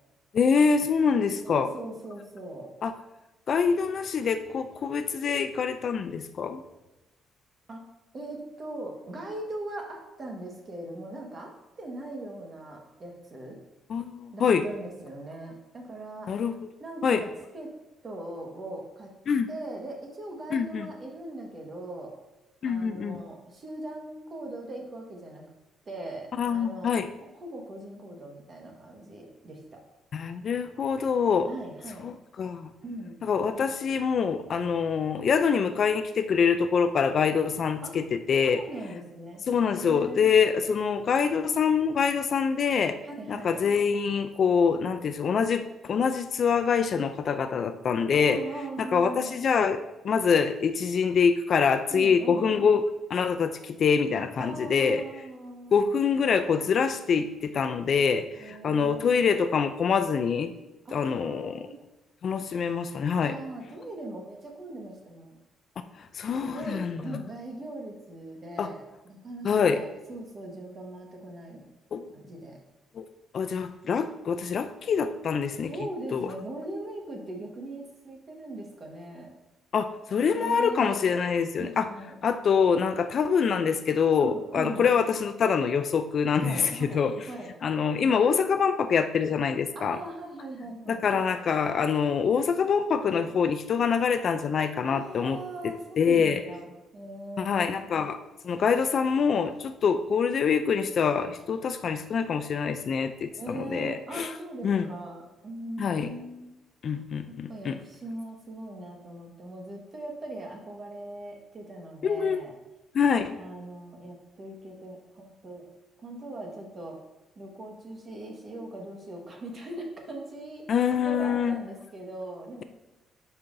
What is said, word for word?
ええ、そうなんですか。そうそうそう。あ、ガイドなしでこ、個別で行かれたんですか？あ、えーっと、ガイドはあったんですけれども、なんか合ってないようなやつあ、だはい。ったんですよね。だから、なるほど。なんはい。かチケットを買っうん、て、で、一応ガイドうん、はいるんだけど、うん、うん、うん。うん。あの、集団行動で行くわけじゃなくて、ああ、はの、い。ほぼ個人行動みたいな感じでした。なるほど。はいはい。そうか。うん。だから私も、あの、宿に迎えに来てくれるところからガイドさんつけあ、てて、そうなんですね。そうなんですよ。へえ。で、そのガイドさんもガイドさんで、なんかはいはい。全員、こう、なんていうんですか、同じ、同じツアー会社の方々だったんあで、なんか私じゃあ、まず一陣で行くから、あ、次ごふんご、あなたたち来て、みたいなあ感じで、ごふんぐらいこうずらしていってたのあ、で、あの、トイレとかも混まずに、あの、あ楽しめましたね。はあ、あい。あ、トイレもめっちゃ混んでましたもん。そうすごい、うん、なんだ。大行列あ、で、なかなはい。か、そうそう、順番回ってこない感じで。あ、じゃあ、ラッ、私ラッキーだったんですね、きっと。そうですね、ゴールデンウィークって逆に空いてるんですかね。あ、それもあるかもしれないですよね。あ、ね。あと、なんか多分なんですけど、あの、これはうん。私のただの予測なんではいすけど、はいはい。あの、今大阪万博やってるじゃないですああ、か。はいはいはいはい。だからなんか、あの、大阪万博の方に人が流れたんじゃないかなって思ってああ、そうなんですか。て、へはい、なんえ。か、そのガイドさんも、ちょっとゴールデンウィークにしては人確かに少ないかもしれないですねって言ってたのええ、で、あ、そうですうん、か。うーはい、ん。うん、うん、うん、ういや、ん。私もすごいなと思って、もうずっとやっぱり憧れてたので、うんはい。あの、やっと行けて、本当、本当はちょっと旅行中止しようかどうしようかみたいな感じうーではあったんん。ですけど、でも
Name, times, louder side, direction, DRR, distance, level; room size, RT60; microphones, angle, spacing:
voice 1, 0.3-1.7 2.8-2.9 3.5-6.6 13.9-14.6 16.3-16.5 17.0-17.2 19.3-19.5 20.5-20.9 22.6-23.2 26.4-27.1 30.1-31.5 32.0-32.7 33.2-38.6 39.5-43.0 43.3-48.4 48.8-52.8 53.1-55.0 55.7-60.5 60.9-61.7 62.2-63.4 66.0-67.2 68.6-68.7 69.4-69.8 71.9-72.1 73.0-73.1 73.3-75.7 76.1-76.3 79.7-81.9 82.2-87.1 87.6-90.0 90.9-95.4 95.6-96.4 97.4-98.2 98.4-104.3 104.6-104.8 105.8-106.1 106.8-107.8 112.0-112.4 112.9-113.4 120.7-121.6, left 6 dB, 45° left, 9 dB, 0.4 m, -25 dB
voice 2, 1.4-2.7 7.7-7.8 8.1-13.6 14.3-16.3 16.8-17.3 17.5-17.7 18.0-19.1 19.5-22.1 22.6-25.5 25.8-26.9 27.3-29.8 31.4-32.1 32.8-33.2 37.8-38.0 38.4-40.3 43.1-43.6 48.1-49.3 51.9-52.7 54.4-55.8 58.4-59.4 60.8-61.8 63.2-65.4 66.3-71.7 72.1-72.6 75.7-79.3 80.4-81.0 81.6-82.2 84.2-84.9 86.4-87.5 89.7-91.1 94.8-96.7 96.9-97.9 103.4-106.5 107.3-112.5 113.4-115.7 116.0-117.0 117.3-122.6, right 1 dB, 30° right, 1 dB, 1.4 m, -40 dB
11.0 x 5.5 x 2.6 m, 1.0 s
cardioid pair, 155°, 0 cm